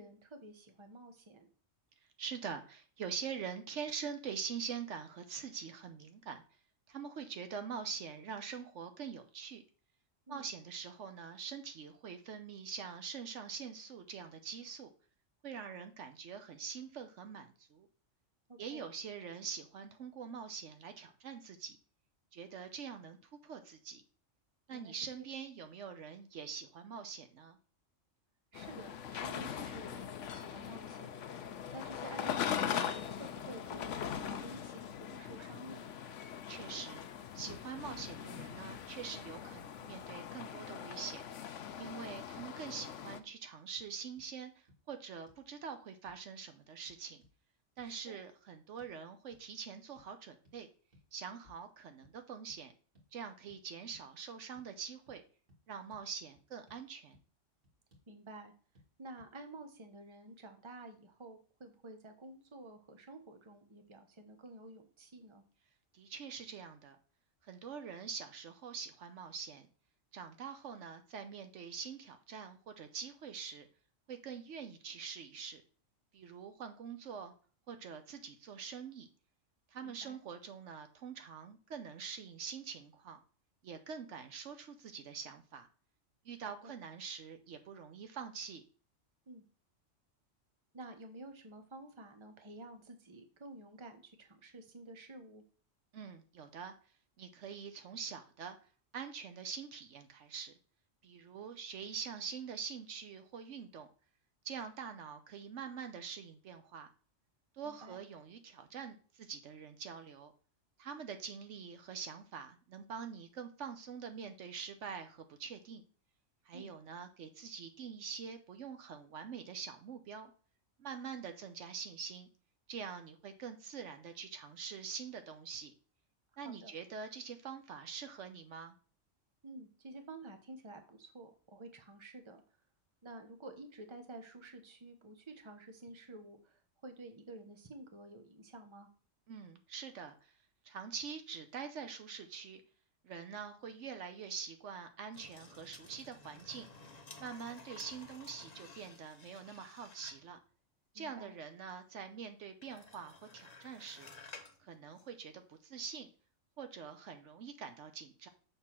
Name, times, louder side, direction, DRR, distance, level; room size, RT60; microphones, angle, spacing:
voice 1, 0.0-1.5 10.3-10.5 18.5-18.9 24.7-25.0 28.5-35.9 47.8-48.2 58.1-58.5 59.0-65.4 79.8-80.2 86.6-86.7 89.3-89.4 90.7-95.4 107.6-108.0 116.5-116.7 126.4-126.7 129.4-132.4 133.0-138.9 150.9-151.4, right 2 dB, 25° right, 6 dB, 0.9 m, -51 dB
voice 2, 2.2-6.4 6.9-9.6 10.3-14.9 15.4-17.9 18.6-21.8 22.3-23.2 23.4-24.0 24.7-27.6 36.5-37.0 37.3-41.2 41.8-47.2 47.8-50.7 51.1-52.7 53.1-55.2 55.7-57.2 65.9-67.0 67.4-69.7 70.1-73.7 74.1-75.6 76.1-77.3 77.7-79.1 79.7-83.2 83.6-85.7 86.2-88.6 95.9-96.7 97.2-98.6 98.9-100.5 101.0-103.9 104.4-106.9 107.5-110.3 110.8-115.8 116.5-120.3 120.8-122.3 122.7-125.7 126.4-128.7 139.3-140.3 140.6-142.6 143.0-146.7 147.2-150.4 150.9-154.1 154.6-156.1 156.6-158.3, right 6 dB, 75° right, 7 dB, 1.0 m, -45 dB
sound 1, 28.5-43.2, left 8 dB, 75° left, 1.0 m, -41 dB
sound 2, 43.8-43.9 44.2-44.3 44.7-44.8 45.3-45.5 46.1-46.2 46.9-47.4 47.8-47.9 48.8-48.9 49.3-49.5 50.0-50.1 50.5-50.6 50.9-51.1 51.4-51.6 52.0-52.2 52.5-52.6 53.0-53.1 53.5-53.6 53.9-54.1 54.5-54.7 55.1-55.2 55.5-55.6 55.9-56.0 56.3-56.8 57.1-57.2 57.6-58.1 58.8-58.9 59.2-59.3, left 1 dB, 45° right, 2.2 m, -65 dB
sound 3, 145.1-150.4 152.6-154.6 155.0-155.1, left 4 dB, 35° left, 0.9 m, -54 dB
6.6 x 3.6 x 5.8 m, 0.40 s
omnidirectional pair, 1.3 m